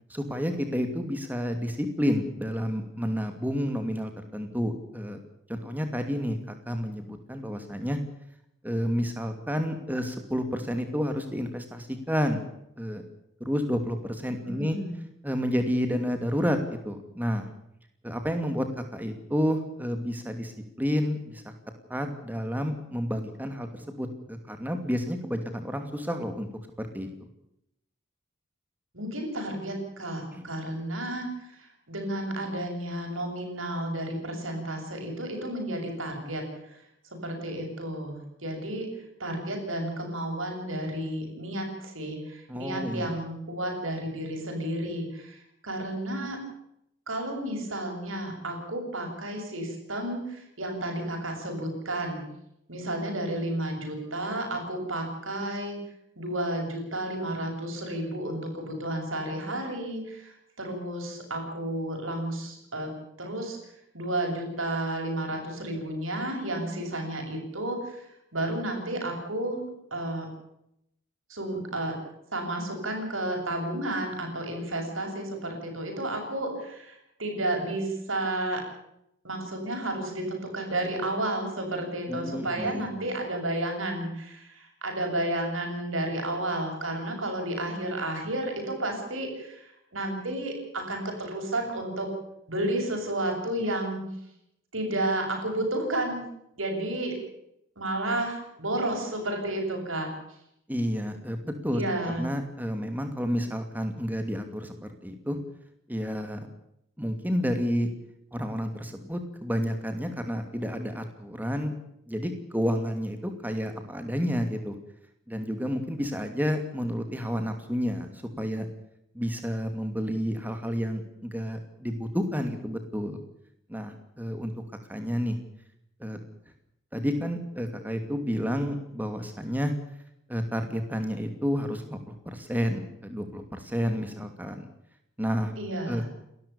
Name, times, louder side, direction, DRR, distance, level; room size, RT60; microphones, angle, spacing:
voice 1, 0.1-5.2 5.5-8.0 8.6-12.4 12.8-13.0 13.4-14.8 15.2-16.6 16.8-17.5 18.0-18.7 18.9-20.5 20.8-21.4 21.9-26.5 26.8-27.1 30.3-30.4 42.5-43.2 82.1-82.9 100.7-104.7 105.0-105.4 105.9-106.5 107.0-107.9 108.3-111.7 112.1-114.8 115.3-118.1 118.4-118.6 119.1-123.2 123.7-124.5 124.9-125.4 126.0-126.2 126.9-129.7 130.3-134.7 135.2-135.5 135.9-136.1, equal, 10° right, 6 dB, 2.7 m, -30 dB
voice 2, 14.4-14.9 28.9-36.8 37.2-38.9 39.2-46.4 47.1-52.2 52.7-55.8 56.2-62.9 63.2-63.6 63.9-69.7 69.9-70.3 71.3-71.9 72.3-78.6 79.2-92.1 92.5-94.0 94.7-96.2 96.6-97.1 97.8-100.1 101.7-102.2 135.6-136.1, right 1 dB, 75° right, 2 dB, 7.5 m, -32 dB
29.5 x 13.5 x 7.1 m, 0.79 s
head